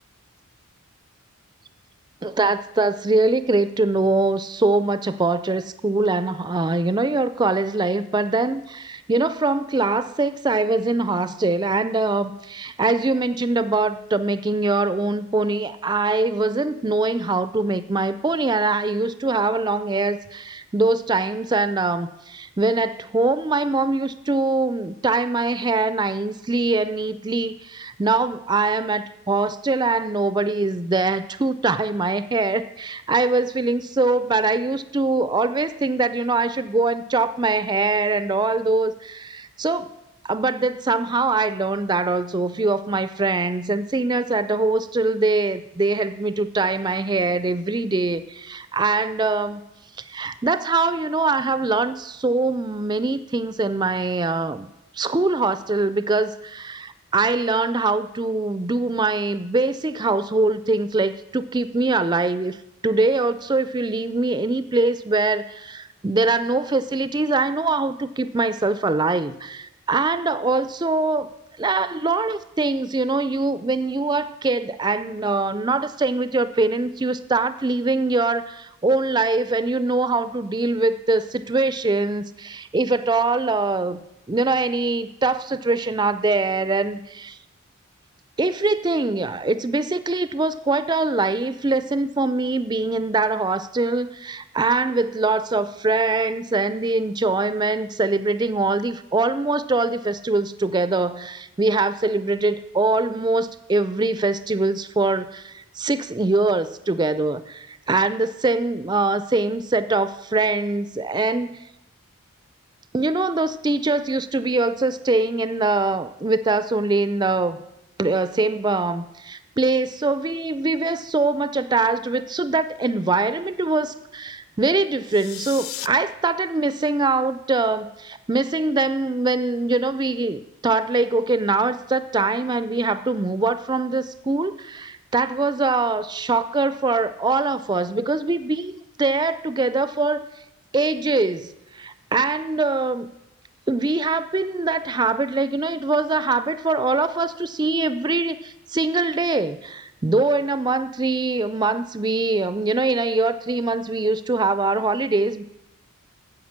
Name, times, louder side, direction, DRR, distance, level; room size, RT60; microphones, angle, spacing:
voice 1, 2.2-39.9 40.2-49.6 50.0-54.7 54.9-62.6 62.8-71.3 71.6-84.0 84.3-87.4 88.4-111.6 112.9-117.6 118.0-140.2 140.7-143.1 143.7-155.4, right 3 dB, 20° right, 14 dB, 0.4 m, -23 dB
sound 1, 125.0-125.9, left 15 dB, 70° left, 0.3 m, -34 dB
9.5 x 7.9 x 7.2 m, 0.89 s
head